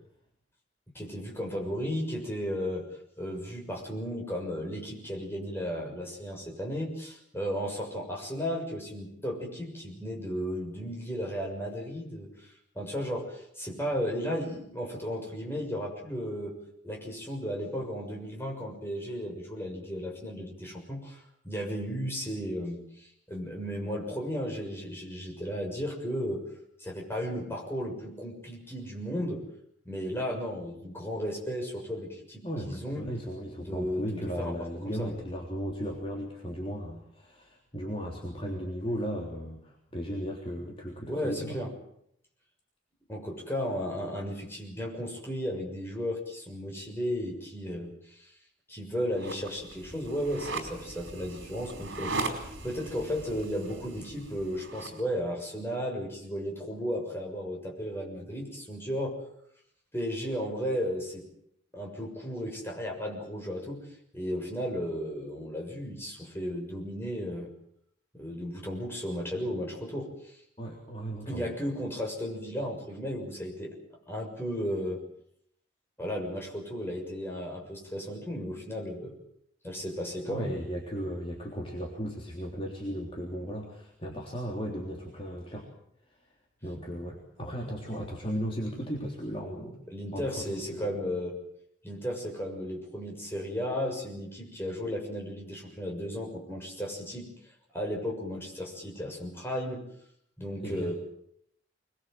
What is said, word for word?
qui était vu comme favori, qui était euh, euh, vu par tout le monde comme euh, l'équipe qui allait gagner la, la C un cette année, euh, en sortant Arsenal, qui est aussi une top équipe qui venait de d'humilier le Real Madrid. Enfin, tu vois, genre, c'est pas. euh, Et là, il- en fait, entre guillemets, il y aura plus le, la question de, à l'époque, en deux mille vingt, quand le P S G avait joué la, Ligue, la finale de Ligue des Champions, il y avait eu ces. euh, euh, mais moi, le premier, hein, j'ai- j'ai- j'ai- j'étais là à dire que euh, ça n'avait pas eu le parcours le plus compliqué du monde. Mais là, non, grand respect, surtout avec l'équipe Ouais, parce qu'ils que ont, là, ils sont, ils sont en train de de, prouver de, que de faire la, un la, la parcours comme Ligue un ça. était largement au-dessus de la première ligue. Enfin, du moins, du moins à son prime de niveau, là, euh, P S G est meilleur que, que, que tout ça, Ouais, c'est c'est clair. clair. Donc, en tout cas, un, un effectif bien construit avec des joueurs qui sont motivés et qui, euh, qui veulent aller chercher quelque chose, ouais, ouais, ça, ça, fait ça fait la différence contre. Peut-être qu'en fait, euh, il y a beaucoup d'équipes, euh, je pense, ouais, à Arsenal, euh, qui se voyaient trop beau après avoir euh, tapé le Real Madrid, qui se sont dit, oh, P S G, en vrai, euh, c'est un peu court, et cetera. Il n'y a pas de gros joueurs et tout. Et au final, euh, on l'a vu, ils se sont fait euh, dominer euh, euh, de bout en bout, que ce soit au match aller ou au match retour. Ouais, ouais, non, Il t'as n'y a que raison. contre Aston Villa, entre guillemets, où ça a été un peu. euh, voilà, le match retour, il a été un, un peu stressant et tout, mais au final, euh, ça s'est passé quand Ouais, même. il n'y a que, euh, il y a que contre Liverpool, ça s'est fini en penalty, donc euh, bon, voilà. Mais à part ça, ouais, domination claire, claire. Donc, euh, ouais. Après, attention, attention à Milan aussi de l'autre côté, parce que là, on, L'Inter, entre. c'est c'est quand même. euh, L'Inter, c'est quand même les premiers de Serie A. C'est une équipe qui a joué la finale de Ligue des Champions il y a deux ans contre Manchester City, à l'époque où Manchester City était à son prime. Donc, Et puis, euh,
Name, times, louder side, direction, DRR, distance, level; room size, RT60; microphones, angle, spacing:
voice 1, 0.9-2.8 3.2-16.5 16.8-26.4 26.8-29.4 29.8-33.0 33.6-35.1 41.1-41.7 43.1-48.3 48.7-59.2 59.9-61.2 61.7-63.8 64.1-67.5 68.1-70.4 71.3-73.7 74.1-75.0 76.0-79.1 79.6-80.6 89.9-91.4 91.8-99.8 100.4-100.9, equal, 10° left, 0 dB, 6.6 m, -34 dB
voice 2, 32.4-41.6 70.6-71.5 80.3-85.7 86.6-89.8 90.1-91.0 100.6-100.9, equal, 25° left, -1 dB, 3.6 m, -36 dB
sound 1, 49.1-55.0, right 3 dB, 65° right, 4.7 m, -39 dB
26.0 x 21.0 x 7.8 m, 0.73 s
head